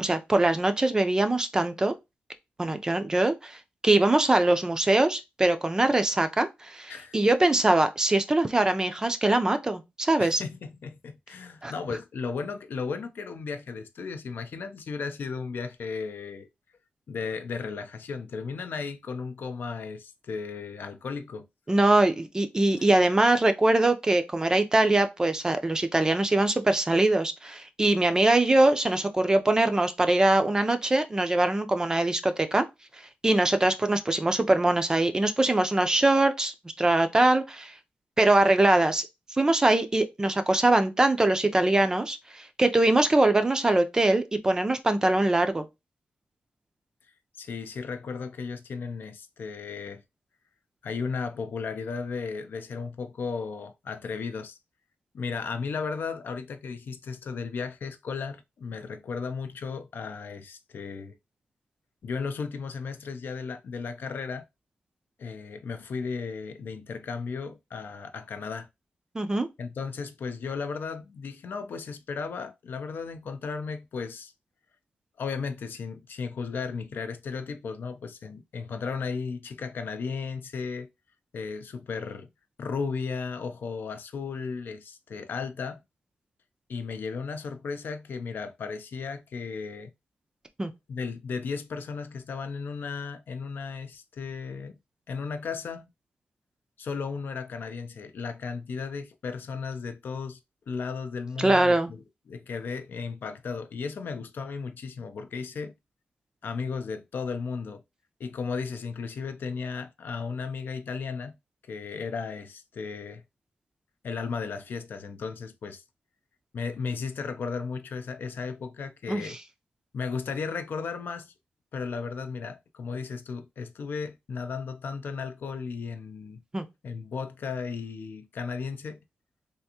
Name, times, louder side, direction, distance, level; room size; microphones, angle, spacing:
voice 1, 0.0-2.0 2.6-3.6 3.8-10.4 11.6-11.7 21.7-32.6 33.2-37.7 38.2-39.1 39.4-45.6 69.1-69.5 90.6-90.7 101.4-101.9 119.1-119.3 126.5-126.6, right 2 dB, 20° right, 0.4 m, -23 dB
voice 2, 10.2-16.5 17.1-21.5 22.7-22.8 47.4-50.0 50.8-54.6 55.1-61.2 62.0-64.4 65.2-68.7 69.6-74.3 75.2-80.9 81.3-82.3 82.6-85.8 86.7-89.9 90.9-94.8 95.1-95.9 96.8-100.4 100.7-105.7 106.4-107.8 108.2-111.3 111.7-113.2 114.0-115.8 116.5-119.4 119.9-121.3 121.7-126.4 126.8-129.0, left 5 dB, 70° left, 0.5 m, -35 dB
3.4 x 2.5 x 2.8 m
wide cardioid pair, 150°, 4 cm